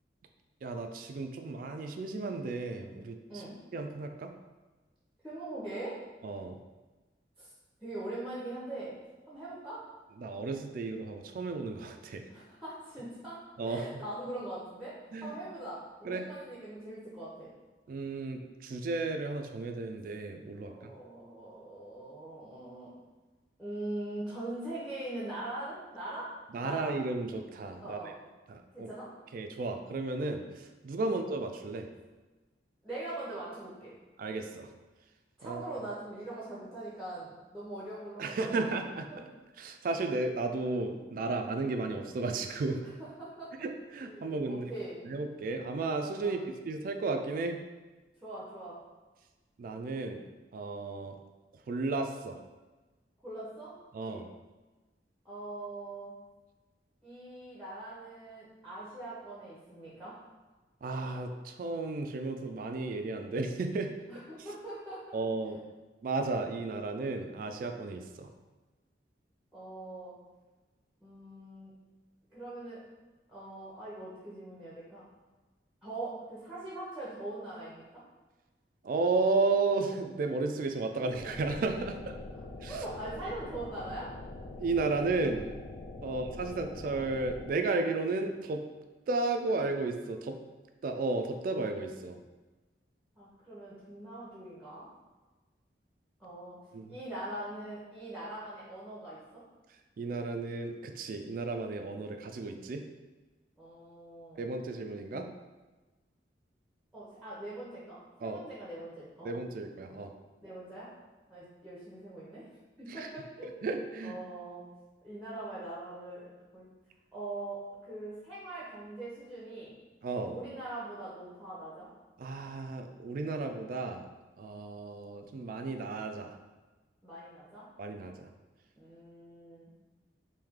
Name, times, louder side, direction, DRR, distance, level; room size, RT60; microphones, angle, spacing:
voice 1, 0.6-3.4 3.7-4.3 6.2-6.6 10.2-12.3 13.6-13.8 15.1-15.4 16.0-16.3 17.9-20.7 26.5-28.0 28.5-28.9 29.3-31.9 34.2-34.7 35.4-35.6 38.2-39.1 39.6-42.8 43.6-44.7 45.0-46.4 46.6-47.6 49.6-50.2 50.5-51.2 51.7-52.4 53.9-54.3 60.8-63.9 65.1-65.6 66.0-68.3 78.8-82.1 82.6-82.8 84.6-85.5 86.0-88.6 89.1-90.3 90.8-92.2 96.7-96.9 100.0-102.8 104.4-105.3 108.2-108.4 109.2-110.1 112.9-113.1 113.4-114.2 120.0-120.4 122.2-124.0 124.4-126.4 127.8-128.3, right 3 dB, 50° right, 6 dB, 0.3 m, -33 dB
voice 2, 5.2-6.0 7.4-7.5 7.8-9.0 9.3-9.8 12.3-14.9 15.2-17.5 20.6-22.9 23.6-26.3 26.6-26.9 27.8-28.2 28.7-29.1 32.8-33.9 35.4-38.7 39.1-39.2 42.8-43.5 44.0-45.0 46.2-46.4 48.2-48.8 53.2-53.7 54.1-54.3 55.2-56.1 57.0-60.2 64.1-65.1 69.5-70.1 71.0-71.7 72.3-72.8 73.3-75.1 75.8-78.0 82.7-84.1 86.0-86.3 93.2-94.9 96.2-96.6 96.9-99.4 103.6-104.4 106.9-109.3 110.4-110.9 111.3-112.5 112.8-113.7 114.0-114.6 115.0-116.7 117.1-119.7 120.3-121.9 127.0-127.7 128.8-129.7, right 2 dB, ahead, -8 dB, 0.7 m, -42 dB
sound 1, 81.1-87.5, left 2 dB, 50° left, 0.4 m, -44 dB
3.2 x 2.7 x 3.5 m, 1.2 s
head